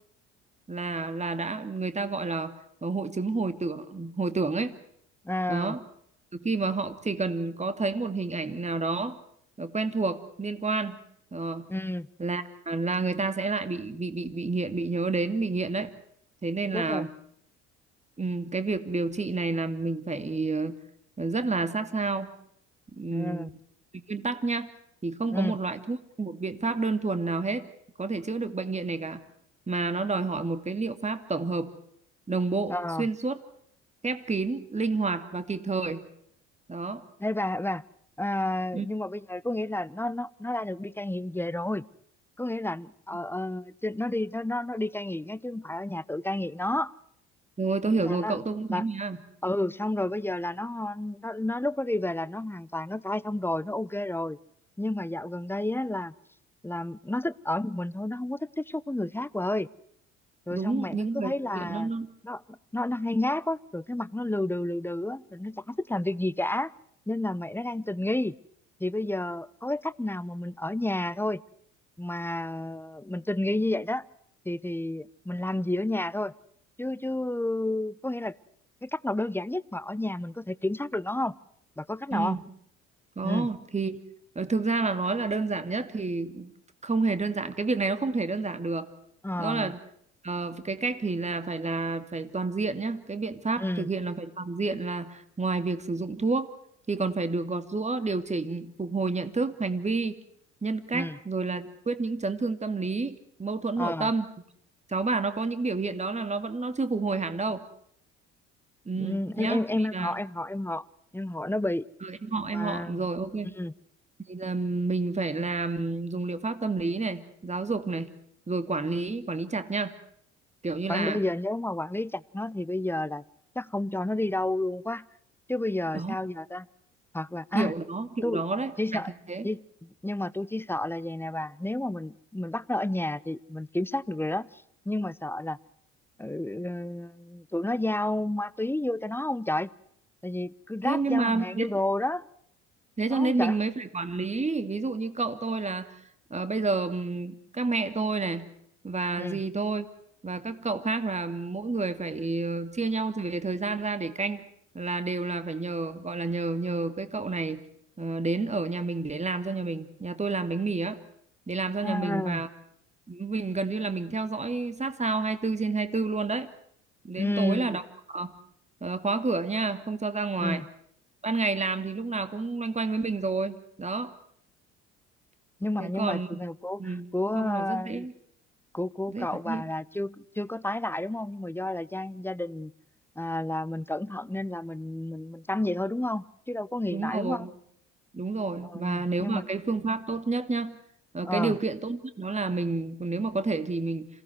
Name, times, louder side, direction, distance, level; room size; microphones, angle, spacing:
voice 1, 0.7-4.7 5.5-5.8 6.3-9.2 9.6-11.0 11.3-11.7 12.2-15.9 16.4-17.1 18.2-20.8 21.2-22.3 23.0-23.5 24.1-24.7 25.0-27.6 28.0-29.2 29.7-31.7 32.3-33.4 34.0-36.0 36.7-37.0 38.7-38.9 47.6-49.2 60.5-62.1 82.1-82.4 83.2-84.0 84.3-86.5 86.8-88.9 89.4-89.8 90.2-96.5 96.9-100.2 100.6-104.3 104.9-107.6 108.9-109.6 109.9-110.2 112.0-113.5 114.3-118.1 118.5-119.9 120.6-121.2 125.9-126.2 127.5-129.0 129.3-129.5 140.8-141.7 143.0-146.0 146.3-148.5 148.8-149.9 150.2-154.4 154.7-157.6 158.0-161.0 161.5-162.5 163.1-166.5 167.0-167.8 168.1-168.3 168.8-170.6 171.2-174.1 175.8-176.4 176.8-177.1 177.3-178.1 179.1-179.6 186.9-187.5 188.1-190.8 191.1-194.1, right 3 dB, 20° right, 2.6 m, -29 dB
voice 2, 5.2-5.8 11.7-12.1 16.7-17.1 23.1-23.5 25.3-25.6 32.7-33.1 37.2-37.8 38.2-41.8 42.4-46.9 48.0-48.4 48.7-48.9 49.4-54.4 54.8-56.1 56.6-59.7 60.5-61.9 62.2-66.7 67.1-68.3 68.8-71.4 72.0-74.1 74.4-76.3 76.8-78.4 78.8-81.4 81.8-82.4 83.2-83.5 89.2-89.7 93.6-93.9 100.9-101.2 103.8-104.1 108.9-110.8 111.1-111.9 112.5-113.0 113.6-113.7 120.9-123.2 123.5-125.0 125.5-126.7 127.1-127.8 128.2-128.4 128.8-129.1 129.4-135.6 136.2-139.7 140.2-142.2 143.1-143.6 149.2-149.4 161.8-162.4 167.2-167.8 170.4-170.7 175.6-178.1 178.7-182.7 183.2-187.5 188.6-189.5 191.2-191.6, left 1 dB, 5° left, 0.9 m, -31 dB
27.5 x 18.0 x 8.1 m
hypercardioid pair, 60°, 36 cm